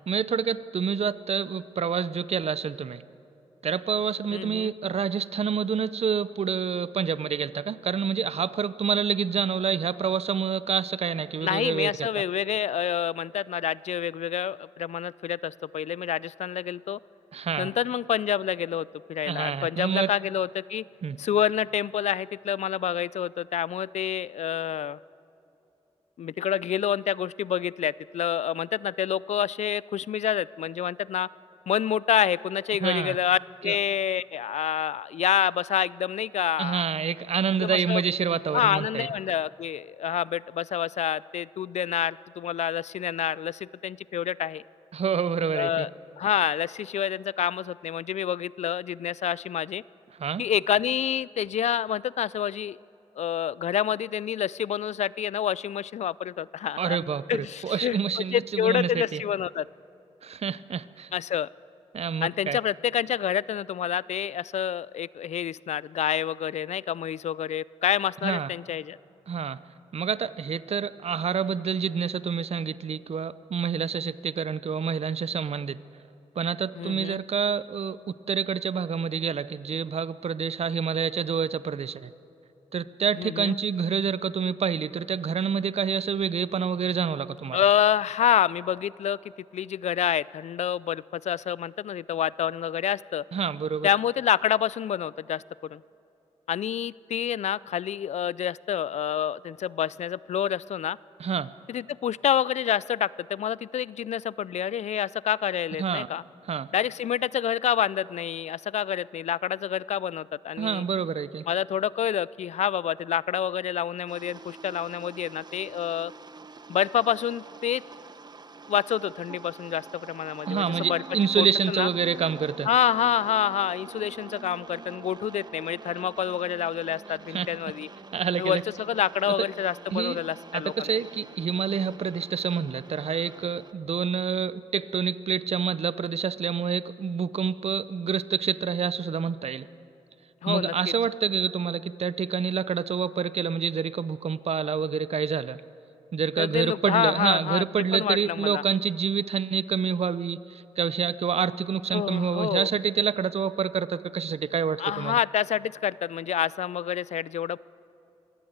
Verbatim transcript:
म्हणजे थोडक्यात तुम्ही जो आत्ता प्रवास जो केला असेल तुम्ही, त्या प्रवासात म्हणजे हं, तुम्ही हं. राजस्थानमधूनच अ, पुढं पंजाबमध्ये गेलता का? कारण म्हणजे हा फरक तुम्हाला लगेच जाणवला ह्या प्रवासामुळं का असं काही नाही की नाही, वेगवेगळ्या मी वेळेत असं गेलता? वेगवेगळे अ, म्हणतात ना, राज्य वेगवेगळ्या प्रमाणात फिरत असतो. पहिले मी राजस्थानला गेलो हां. नंतर मग पंजाबला गेलो होतो फिरायला आणि हां, पंजाबला का मग गेलो होतो, की हं. सुवर्ण टेम्पल आहे तिथलं मला बघायचं होतं. त्यामुळे ते अ मी तिकडं गेलो आणि त्या गोष्टी बघितल्या. तिथलं अ, म्हणतात ना, ते लोकं असे खुशमिजाज आहेत. म्हणजे म्हणतात ना, मन मोठं आहे. कुणाच्याही घरी हां. गेलं, किंवा "अरे, आ या, बसा." एकदम नाही का, हां, एक एकदम आनंददायी असं मजेशीर हां, वातावरण म्हणता आनंद आहे येईल. म्हणलं, की हां, बेट बसा, बसा. ते दूध देणार, ते तुम्हाला लस्सी देणार. लस्सी तर त्यांची फेव्हरेट आहे. हो, हो. बरोबर अ, आहे की. हां, लस्सीशिवाय त्यांचं कामच होत नाही. म्हणजे मी बघितलं, जिज्ञासा अशी माझी, हां. की एकानी त्याच्या म्हणतात ना, असं माझी अ, घरामध्ये त्यांनी लस्सी बनवण्यासाठी आहे ना, वॉशिंग मशीन वापरत होता. अरे बापरे! वॉशिंग मशीन म्हणजे लस्सी तेवढं ते बनवण्यासाठी. लस्सी बनवतात. असं हां, आणि मग काय? त्यांच्या प्रत्येकाच्या घरात आहे ना, तुम्हाला ते असं एक हे दिसणार गाय वगैरे नाही का, म्हैस वगैरे कायम असणारच हां, त्यांच्या ह्याच्यात. हां. मग आता हे तर आहाराबद्दल जिज्ञासा तुम्ही सांगितली किंवा महिला सशक्तीकरण किंवा महिलांशी संबंधित. पण आता हं, तुम्ही हं. जर का अ, उत्तरेकडच्या भागामध्ये गेला, की जे भाग प्रदेश हा हिमालयाच्या जवळचा प्रदेश आहे. तर त्या हं, हं. ठिकाणची घरं जर का तुम्ही पाहिली, तर त्या घरांमध्ये काही असं वेगळेपणा वगैरे जाणवला का अ, तुम्हाला? हां, मी बघितलं, की तिथली जी घरं आहेत, थंड बर्फाचं असं म्हणतात ना, तिथं वातावरण वगैरे असतं. हां, बरोबर. त्यामुळे ते लाकडापासून बनवतात जास्त करून आणि ते ना खाली अ, जे असतं अ, त्यांचं बसण्याचा फ्लोअर असतो ना, हां. ते तिथे पुष्ठा वगैरे जास्त टाकतात. तर मला तिथं एक जिज्ञासा पडली, "अरे, हे असं का करायलेत?" नाही हां, का. हां. डायरेक्ट सिमेंटाचं घर का बांधत नाही? असं का करत नाही? लाकडाचं घर का बनवतात? आणि हां, बरोबर आहे की. मला थोडं कळलं, की हां, बाबा ते लाकडं वगैरे लावण्यामध्ये आणि पुष्ठा लावण्यामध्ये आहे ना, ते अ, बर्फापासून ते वाचवतं थंडीपासून जास्त प्रमाणामध्ये. हां, म्हणजे असं म्हणजे बर्फाची गोट असते इन्सुलेशनचं ना वगैरे काम करतं. हां, हां, हां, हां. इन्सुलेशनचं काम करतं आणि गोठू देत नाही. म्हणजे थर्माकॉल वगैरे लावलेले असतात भिंत्यांमध्ये आलं आणि की वरचं लक्षात. सगळं लाकडं आता वगैरेचं जास्त ही बनवलेलं असतं त्या आता कसं आहे, लोकांनी. की हिमालय हा प्रदेश तसं म्हणलं तर हा एक अ, दोन अ, टेक्टोनिक प्लेटच्या मधला प्रदेश असल्यामुळे एक भूकंपग्रस्त क्षेत्र आहे असं सुद्धा म्हणता येईल. हो, मग असं नक्कीच. वाटतं का तुम्हाला, की त्या ठिकाणी लाकडाचा वापर केला म्हणजे जरी का भूकंप आला वगैरे काय झालं, जर का तर ते घर नुक हां, पडलं हां, हां, हां. घर ते पडलं पण तरी वाटलं मला. लोकांची जीवितहानी कमी व्हावी किंवा ह्या किंवा आर्थिक नुकसान हो, कमी व्हावं हो. ह्यासाठी ते लाकडाचा वापर करतात का कशासाठी? काय अ, वाटतं तुम्हाला? हां, त्यासाठीच करतात. म्हणजे आसाम वगैरे साईड जेवढं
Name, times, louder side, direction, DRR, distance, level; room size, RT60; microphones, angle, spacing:
voice 1, 0.1-3.0 3.6-12.1 17.3-17.7 19.3-20.1 21.0-21.2 32.8-33.2 33.6-33.8 36.6-39.1 44.9-45.9 50.2-50.4 56.8-59.2 60.2-61.1 61.9-62.6 68.2-68.5 69.3-69.6 69.9-75.8 76.4-82.1 82.7-87.6 93.3-93.9 101.2-101.5 105.8-106.1 106.5-106.7 110.6-111.4 120.5-122.7 127.1-127.5 128.1-128.6 129.9-130.2 130.5-139.7 140.5-145.6 146.1-155.2, right 7 dB, 65° right, 17 dB, 0.7 m, -27 dB
voice 2, 4.3-4.7 11.4-17.0 17.6-20.8 21.2-25.0 26.2-31.3 31.7-36.9 37.6-38.0 38.5-44.6 45.5-45.9 46.2-49.8 50.4-52.8 53.2-57.0 57.3-58.0 58.3-59.7 61.1-61.5 62.2-69.0 76.8-77.2 83.2-83.6 87.5-89.2 89.5-93.2 93.8-95.4 95.7-95.8 96.5-101.0 101.7-106.2 106.7-110.8 111.5-116.1 116.7-117.8 118.7-121.0 121.4-121.9 122.7-127.9 128.4-130.9 140.4-140.9 146.4-147.6 147.9-148.6 151.9-152.7 154.8-157.6, left 9 dB, 75° left, 22 dB, 0.4 m, -27 dB
sound 1, 114.1-133.7, right 4 dB, 35° right, 0.9 m, -46 dB
23.5 x 17.0 x 8.0 m, 3.0 s
cardioid pair, 65°, 12 cm